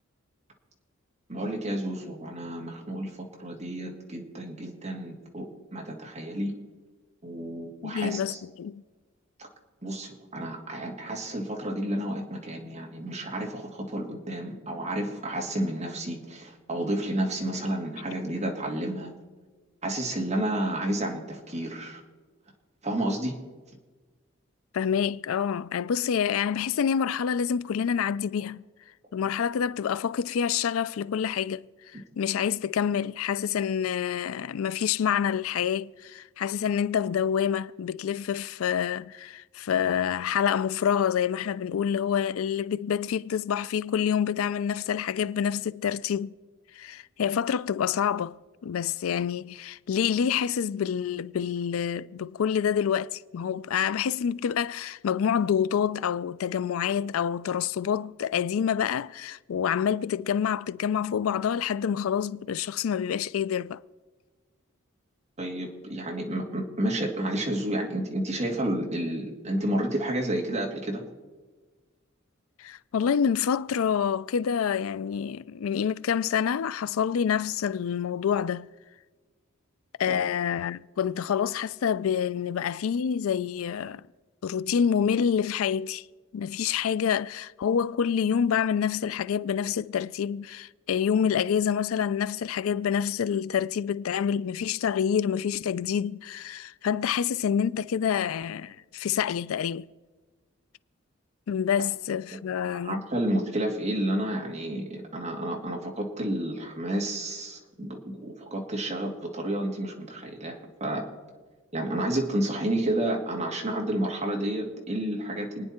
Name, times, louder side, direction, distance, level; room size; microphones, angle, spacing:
voice 1, 1.3-3.1 3.4-6.5 7.2-8.4 9.4-9.5 9.8-19.1 19.8-22.0 22.8-23.4 65.4-71.0 80.1-80.2 102.3-102.4 102.8-111.0 111.7-115.6, right 1 dB, 35° right, 2.3 m, -31 dB
voice 2, 7.8-8.8 24.7-28.6 29.1-31.7 31.9-46.3 46.7-48.4 48.6-63.8 72.6-78.7 80.0-84.0 84.4-86.0 86.3-99.9 101.5-103.0, left 8 dB, 90° left, 0.4 m, -27 dB
28.0 x 9.7 x 4.4 m
head